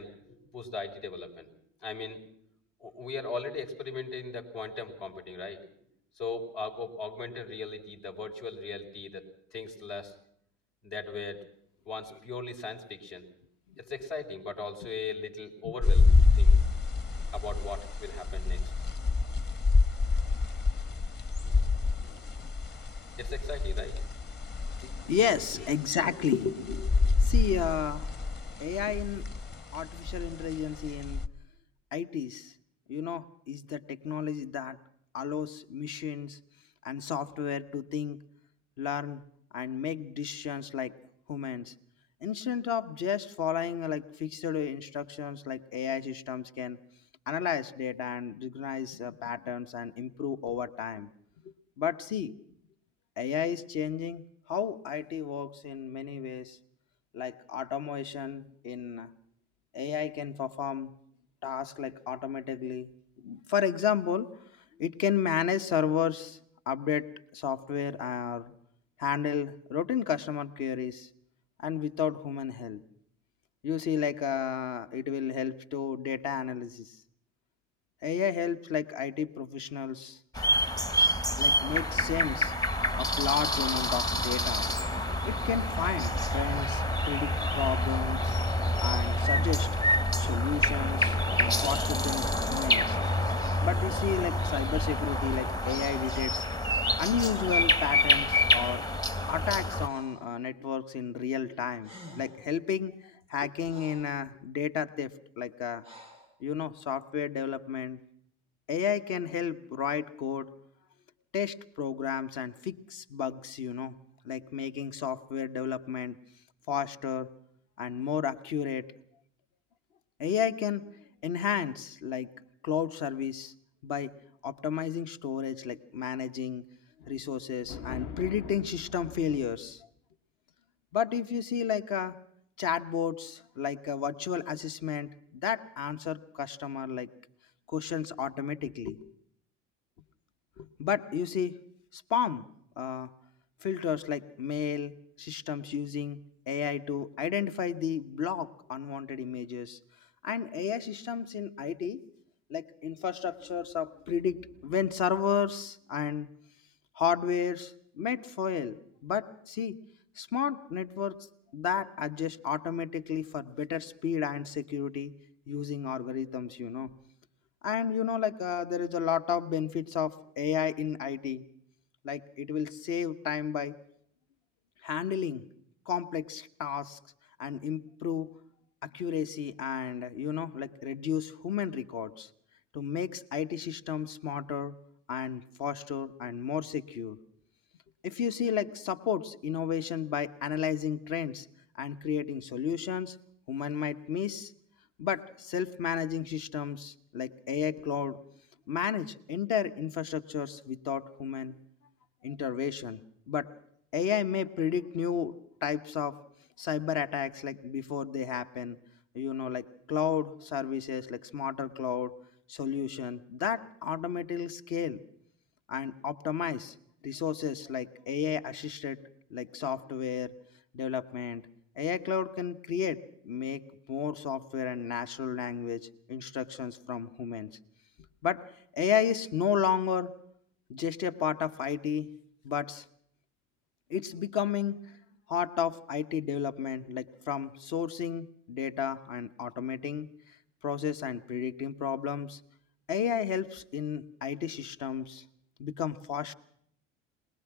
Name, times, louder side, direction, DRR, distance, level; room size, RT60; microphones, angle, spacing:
voice 1, 0.0-1.5 1.8-2.2 2.8-5.6 6.1-10.1 10.8-11.4 11.8-13.3 13.8-16.6 17.3-18.6 21.4-21.6 22.0-22.2 23.2-24.0, left 4 dB, 70° left, 1 dB, 4.5 m, -39 dB
sound 1, 15.8-31.3, left 4 dB, 25° left, 1.2 m, -27 dB
voice 2, 24.8-28.1 28.6-29.2 29.7-31.2 31.9-32.5 32.9-34.8 35.1-36.4 36.8-38.2 38.8-39.3 39.5-40.9 41.3-41.7 42.2-46.8 47.3-51.1 51.8-52.3 53.2-54.2 54.5-56.6 57.1-59.1 59.7-60.9 61.4-62.9 63.2-64.3 64.8-66.4 66.7-68.5 69.0-71.1 71.6-72.8 73.6-76.9 78.0-80.2 81.4-82.5 82.9-84.7 85.2-88.4 88.8-89.7 90.2-93.0 93.6-96.5 97.0-98.8 99.3-105.8 106.4-108.0 108.7-110.5 111.3-114.0 114.2-116.2 116.7-117.3 117.8-118.9 120.2-120.9 121.2-122.3 122.6-123.5 123.8-124.1 124.4-126.6 127.0-129.9 130.9-132.1 132.6-137.1 137.7-139.1 140.6-141.6 141.9-142.4 142.8-143.1 143.6-149.8 150.2-152.0 152.5-156.3 157.0-159.7 160.2-161.2 161.5-165.1 165.5-166.9 167.6-171.4 172.0-173.8 174.8-175.4 175.9-177.0 177.4-178.3 178.8-182.3 182.7-184.8 185.1-187.2 188.0-191.5 191.8-193.1 193.5-194.5 195.0-198.2 198.7-201.6 202.2-203.0 203.3-203.5 203.9-205.3 205.6-206.2 206.6-208.8 209.1-212.1 212.5-215.0 215.7-216.7 217.0-219.0 219.3-220.3 220.7-221.4 221.8-223.0 223.2-223.6 223.9-227.5 228.2-228.5 228.7-230.1 230.7-232.1 232.4-232.8 233.9-234.8 235.3-240.1 240.6-242.4 242.9-245.2 245.6-246.3, left 8 dB, 55° left, 10 dB, 1.2 m, -32 dB
sound 2, 80.4-99.9, left 1 dB, 10° left, 0.8 m, -27 dB
Breathing, 99.8-100.4 101.5-101.6 101.8-102.5 103.2-104.2 105.8-106.3, equal, 90° left, 3.6 m, -49 dB
22.5 x 21.0 x 6.0 m, 0.69 s
figure-of-eight pair, 65°, 38 cm